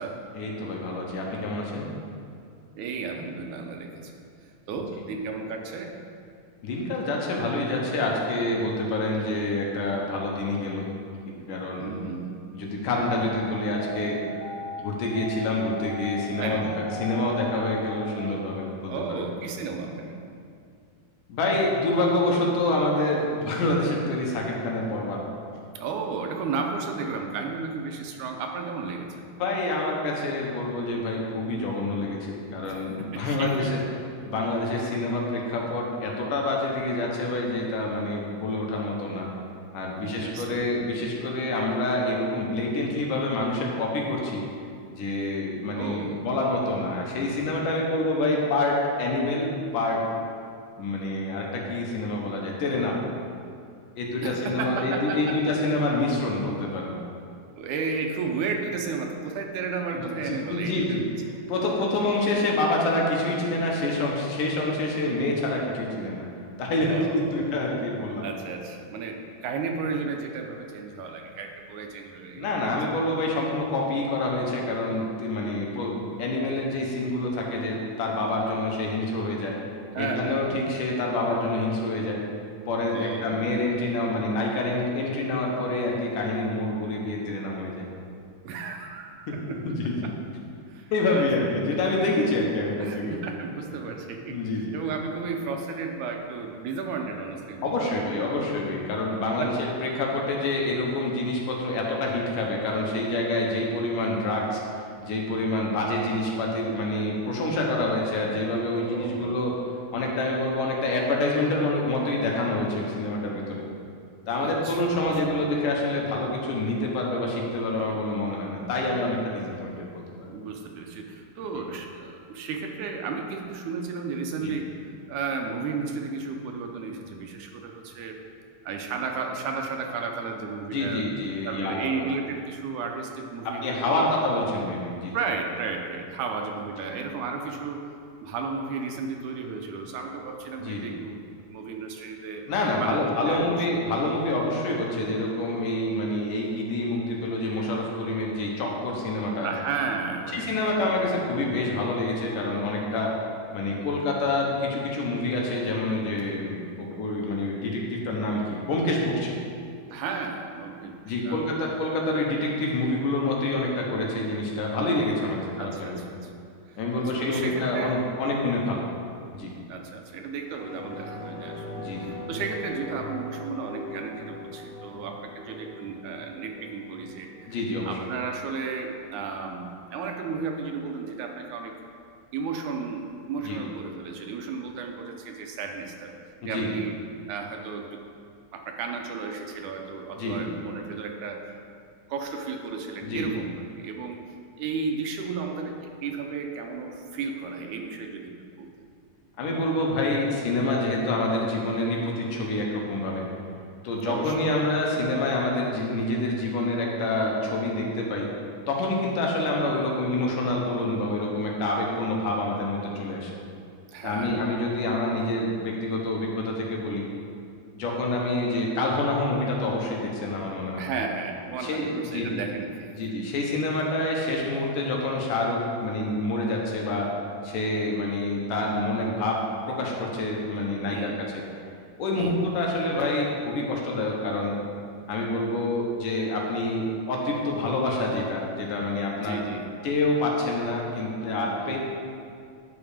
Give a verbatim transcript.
এই তো ভাই ভালো আছি। আপনি কেমন আছেন? এই আলহামদুলিল্লাহ আল্লাহ রেখেছে। তো জি। দিন কেমন কাটছে? দিনকাল যাচ্ছে ভালোই যাচ্ছে। আজকে বলতে পারেন যে একটা ভালো দিনই গেল। কি কারণ হুম, হুম। যদি কারণটা যদি বলি আজকে ঘুরতে গিয়েছিলাম। ঘুরতে গিয়ে তাই সিনেমা নাকি? দেখা সিনেমাও দেখা হয়ে গেল সুন্দরভাবে ও! বলতে পারেন। কি সিনেমা ভাই? ভাই দুর্ভাগ্যবশত আমাদের বাংলাদেশের তৈরি সাকিব খানের 'বরবাদ'। ও! এটা খুব নাম করছে দেখলাম। কাহিনী নাকি বেশি স্ট্রং। আপনার কেমন লেগেছে? ভাই আমার কাছে বলব যে ভাই খুবই জঘন্য লেগেছে। কারণ বাংলাদেশের বাংলাদেশের সিনেমার প্রেক্ষাপট এতটা বাজে দিকে যাচ্ছে ভাই যে এটা মানে বলে ওঠার মতো না। আর বিশেষ করে বুঝতে বিশেষ করে আমরা এরকম blatantly ভাবে মানুষের কপি করছি যে মানে ও! বলার মতো না। সেই সিনেমাটা আমি বলব ভাই পার্ট অ্যানিমেল, পার্ট মানে আরেকটা কি সিনেমা বলা যায়? তেরে নাম। এই দুই টা সিনেমা এই দুই এই দুই টা সিনেমার মিশ্রণ বলতে পারেন। এই খুব weird দুই টা সিনেমা তো। কোথায় তেরে নাম আর কোথায় জি, অ্যানিমাল জি। এইটা হচ্ছে। প্রথম, প্রথম অংশে সে বাবা ছাড়া কিছুই চিনে না। শেষ অংশ শেষ অংশে সে মেয়ে ছাড়া কিছুই চিনে না। তাই আমি ও! দুই টা আরকি বললাম। আচ্ছা, আচ্ছা। মানে কাহিনীর প্রয়োজনে যেটা ভাবে চেঞ্জ হওয়া লাগে। ক্যারেক্টার পুরাই চেঞ্জ হয়ে না, না আমি গিয়েছে। বলব ভাই সম্পূর্ণ কপিই করা হয়েছে। কারণ তি মানে প অ্যানিমেল এর যে সিন গুলো থাকে যে তার বাবার জন্য সে হিংস্র হয়ে যায়। হ্যাঁ, হ্যাঁ। এখানেও ঠিক সে তার বাবার জন্য হিংস্র হয়ে যায়। পরে একটা ও! মেয়ের এন্ট্রি নেওয়া মানে নায়িকার এন এন্ট্রি নেওয়ার পরে আরকি কাহিনীর মোড় ঘুরে গিয়ে তেরে নাম হয়ে যায়। জি, জি। এইভাবেই আরকি। যেটা আমি দেখেছি আরকি আমি বেসিক্যালি। বুঝতে পারছি। জি, জি। এবং আমি খুবই ফ্রাস্ট্রেটেড বা একটু ডিসঅ্যাপয়েন্টেড honestly বলতে অবশ্যই ভাই, অবশ্যই ভাই। কারণ বাংলাদেশের প্রেক্ষাপটে যে এরকম জিনিসপত্র এতটা হিট খাবে কারণ সেই জায়গায় যেই পরিমাণ ড্রাগস, যেই পরিমাণ বাজে জিনিসপাতির মানে প্রশংসা করা হয়েছে আর যেভাবে ওই জিনিসগুলো অনেকটা আমি বলব অনেকটা অ্যাডভার্টাইজমেন্ট এর ম মতোই দেখানো হয়েছে ওই সিনেমাটার ভেতরে। তা আমাদের আচ্ছা। তরুণ সমাজ এগুলো দেখে আসলে ভালো কিছু নিতে পারবে বা শিখতে পারবে আমার বলে মনে হয় না। তাই আমি অনেকটা ডিসঅ্যাপয়েন্টেড বলতে পারেন। বুঝতে পেরেছি। তো সে সেক্ষেত্রে আমি কিন্তু শুনেছিলাম যে জি। রিসেন্টলি আ মুভি ইন্ডাস্ট্রিতে কিছু পরিবর্তন এসেছে। বিশেষ করে হচ্ছে আ এই সাদা কা সাদা, সাদা কালা, কালা যে জি, মুভিটা জি, জি। ইয়া তারপরে এই রিলেটেড কিছু আর্টিস্টিক মুভি আপনি কিন্তু 'হাওয়ার' কথা বলছেন মেবি জি। Right, right, right. 'হাওয়া' যে মুভিটা এরকম আরো কিছু ভালো মুভি রিসেন্টলি তৈরি হয়েছিল। সো আমি তো ভাবছিলাম জি, যে জি। দেখব মুভি ইন্ডাস্ট্রিতে না, না ভালো, বাংলাদেশে ভালো মুভি ভালো মুভি অবশ্যই হচ্ছে। যেরকম এই মানে এই ঈদেই মুক্তি পেল যে মোশাররফ করিমের যে 'চক্কর' সিনেমাটা। আ হ্যাঁ। সেই সিনেমাটা আমার কাছে খুবই বেশ ভালো লেগেছে। কারণ অনেকটা মানে কলকাতার কিছু, কিছু মুভি আছে যেমন ওই যে ও ওই মানে ডিটেকটিভটার নাম কি? 'ব্যোমকেশ বক্সী'। হ্যাঁ, ওকে। জি, আ কলকাতার কলকাতার ওই ডিটেকটিভ মুভিগুলোর মতোই অনেকটা করেছে এই জিনিসটা। ভালোই লেগেছে আমার কাছে খারাপ আচ্ছা, লাগেনি। আচ্ছা, আচ্ছা। আমি বলব সো সেই মুভিটা সেক্ষেত্রে অনেক, অনেক গুণে ভালো। জি, আচ্ছা, আচ্ছা। এটা দেখতে হবে তেমন দেখা হয়নি আসলে। জি, জি। তো সেক্ষেত্রে যেহেতু আপনার সম্বন্ধে অনেক জ্ঞানার্জিত করছি, তো আপনাকে যদি একটু আ নিটপিকিং করি যে জি, জি অবশ্যই। আপনার আসলে আম এমন একটা মুভি আপনি যদি বলতেন যেটা আপনাকে অনেক ইমোশন জি, ইমোশনাল করে ফেলেছিল। ইমোশন বলতে আমি বোঝাচ্ছি যে স্যাডনেসটা। যে জি, আপনি জি। আ হয়তো একটু আপনার কান্না চলে এসেছিল হয়তো জি, অথবা মনের ভেতরে একটা কষ্ট ফিল করেছিলেন জি, জি। এরকম আরকি। এবং এই দৃশ্যগুলো আমাদের এ এইভাবে কেমন ফিল করায় এই বিষয়ে যদি একটু বলতেন। আমি বলব ভাই সিনেমা যেহেতু আমাদের জীবনেরই প্রতিচ্ছবি একরকমভাবে। তো যখনই অবশ্যই। আমরা সিনেমায় আমাদের জি নিজেদের জীবনের একটা ছবি দেখতে পাই, তখনই কিন্তু আসলে আমরা ঐরকম ইমোশনাল বলুন বা ঐরকম একটা আবেগপূর্ণ ভাব আমাদের মধ্যে চলে আসে। আমি হ্যাঁ। আমি যদি আমার নিজের ব্যক্তিগত অভিজ্ঞতা থেকে বলি, যখন আমি ওই যে 'কালখনামা' মুভিটা তো অবশ্যই দেখছেন আমার মনে হয়। হ্যাঁ, হ্যাঁ। সেই একশ পার্সেন্ট জি, এটা জি, দেখেন। জি, জি। সেই সিনেমাটায় শেষ মুহূর্তে যখন শাহরুখ মানে মরে যাচ্ছে বা সে মানে তার মনের ভাব প্রকাশ করছে মানে হুম, নায়িকার কাছে। ওই মুহূর্তটা আসলে ভাই খুবই কষ্টদায়ক। কারণ আমি বলব যে আপনি অতৃপ্ত ভালোবাসা যেটা, যেটা মানে জি, আপনার জি। চেয়েও পাচ্ছেন না কিন আর পে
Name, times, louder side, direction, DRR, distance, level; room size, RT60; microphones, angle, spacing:
voice 1, 0.3-1.9 6.6-10.9 11.2-12.0 12.5-14.2 14.8-19.3 21.3-25.2 29.4-33.8 34.3-39.3 39.7-44.4 44.9-50.0 50.8-53.0 54.0-57.0 59.9-61.0 61.5-66.3 66.6-68.3 72.4-79.6 80.0-82.2 82.7-87.9 89.3-90.1 90.9-93.2 94.3-94.7 97.6-109.6 109.9-113.6 114.3-120.3 121.5-121.6 124.4-124.6 130.7-132.1 133.6-135.2 140.6-140.9 142.5-149.5 150.3-153.1 153.5-159.4 161.1-166.0 166.8-168.9 169.3-169.5 171.8-172.1 177.5-178.1 183.5-183.6 186.4-186.8 190.2-190.5 193.0-193.4 199.4-203.2 203.8-208.3 208.7-213.3 214.0-217.1 217.7-220.8 221.6-222.4 222.9-227.1 227.4-231.4 232.0-234.6 235.1-241.8, left 2 dB, 85° left, -1 dB, 2.8 m, -27 dB
voice 2, 2.8-4.2 4.7-6.0 11.8-12.3 16.4-16.7 18.9-20.2 25.8-29.2 32.6-32.8 33.1-33.8 40.0-40.7 45.7-46.3 54.2-55.4 57.6-61.1 66.8-67.5 68.2-72.7 79.9-80.5 82.9-83.5 88.4-89.7 90.0-90.1 90.7-91.5 92.8-94.4 94.7-98.4 99.4-99.5 108.8-109.4 114.4-115.5 120.3-128.2 128.6-131.0 131.5-134.0 135.1-137.8 138.2-141.2 141.5-142.4 142.8-143.8 149.4-150.9 159.9-161.5 165.6-166.3 166.7-168.0 169.7-171.7 172.3-177.5 177.9-181.7 182.3-186.9 187.3-187.8 188.5-191.6 192.1-194.2 194.6-195.8 196.0-198.7 204.0-204.4 213.9-214.4 220.8-222.9 230.9-231.3 232.2-232.4 239.2-239.7 241.6-241.8, right 5 dB, 80° right, 3 dB, 2.2 m, -33 dB
sound 1, 13.3-18.3, right 1 dB, 45° left, 2.2 m, -38 dB
sound 2, 170.4-179.4 179.8-179.9, left 2 dB, 65° left, 2.4 m, -41 dB
10.5 x 5.3 x 5.0 m, 2.3 s
omnidirectional pair, 3.6 m